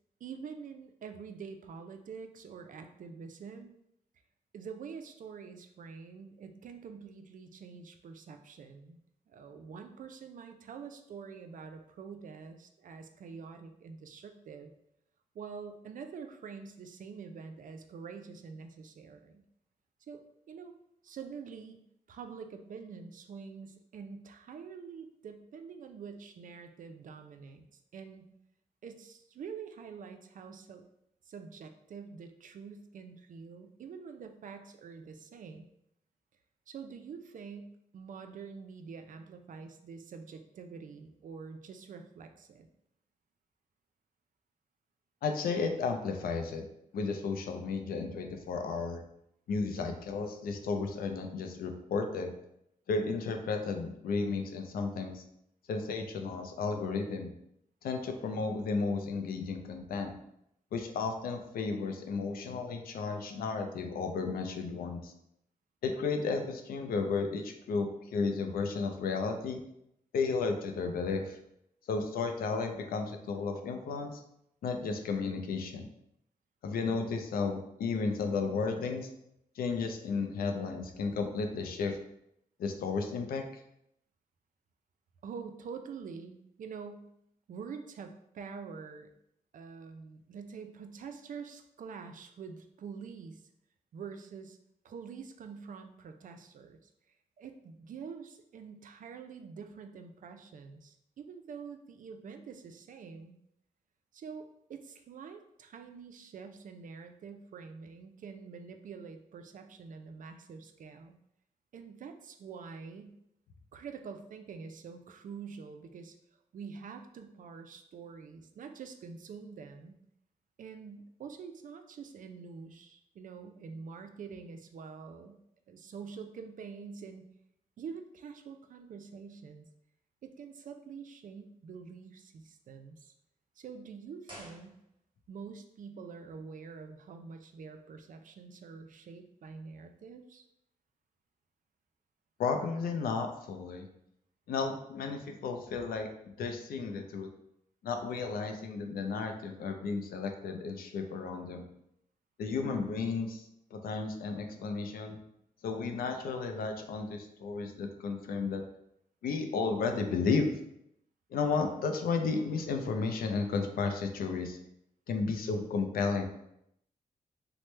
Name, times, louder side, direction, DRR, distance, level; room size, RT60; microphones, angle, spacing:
voice 1, 0.2-3.7 4.5-9.0 9.3-14.7 15.3-19.4 20.1-20.7 21.0-28.3 28.8-30.8 31.3-35.7 36.7-42.7 85.2-87.1 87.5-89.1 89.5-93.4 93.9-94.6 94.8-96.9 97.4-103.4 104.1-111.2 111.7-113.1 113.7-116.2 116.5-120.0 120.6-125.4 125.7-127.3 127.8-129.7 130.2-133.1 133.6-134.8 135.3-140.4, right 5 dB, 65° right, 7 dB, 0.4 m, -46 dB
voice 2, 45.2-46.6 46.9-49.0 49.5-52.3 52.9-55.2 55.7-57.3 57.8-60.1 60.7-65.1 65.8-69.6 70.1-71.4 71.9-74.2 74.6-75.9 76.6-79.1 79.6-82.0 82.6-83.4 142.4-143.8 144.5-147.3 147.8-151.7 152.4-155.2 155.6-158.6 159.2-160.6 161.3-164.6 165.1-166.3, left 4 dB, 90° left, 5 dB, 0.4 m, -33 dB
sound 1, 134.2-135.3 135.6-135.7, right 1 dB, 35° right, 1.2 m, -51 dB
3.1 x 2.1 x 3.1 m, 0.76 s
cardioid pair, 70°, 15 cm